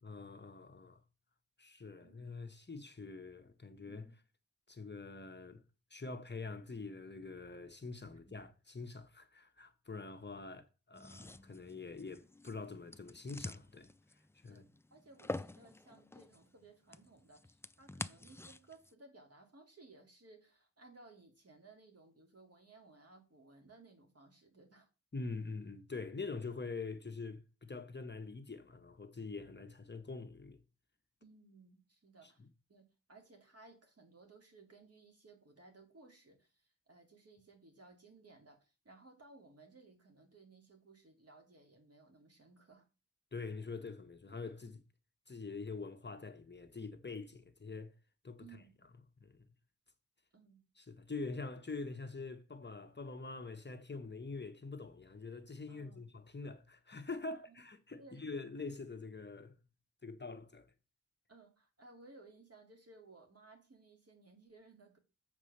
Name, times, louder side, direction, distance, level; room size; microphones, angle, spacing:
voice 1, 0.0-1.0 1.6-4.1 4.7-5.6 5.9-14.6 25.1-30.6 32.2-32.3 43.3-44.8 45.3-47.9 48.2-48.6 49.2-49.5 50.8-59.6 60.0-60.7, left 3 dB, 35° left, 1.0 m, -45 dB
sound 1, 10.9-18.9, left 2 dB, 10° left, 0.3 m, -48 dB
voice 2, 14.5-24.9 31.2-42.9 48.4-48.8 50.3-50.6 55.7-56.1 57.3-57.4 58.0-58.3 61.3-65.0, right 3 dB, 50° right, 2.3 m, -60 dB
7.4 x 4.0 x 6.5 m
wide cardioid pair, 80°, 31 cm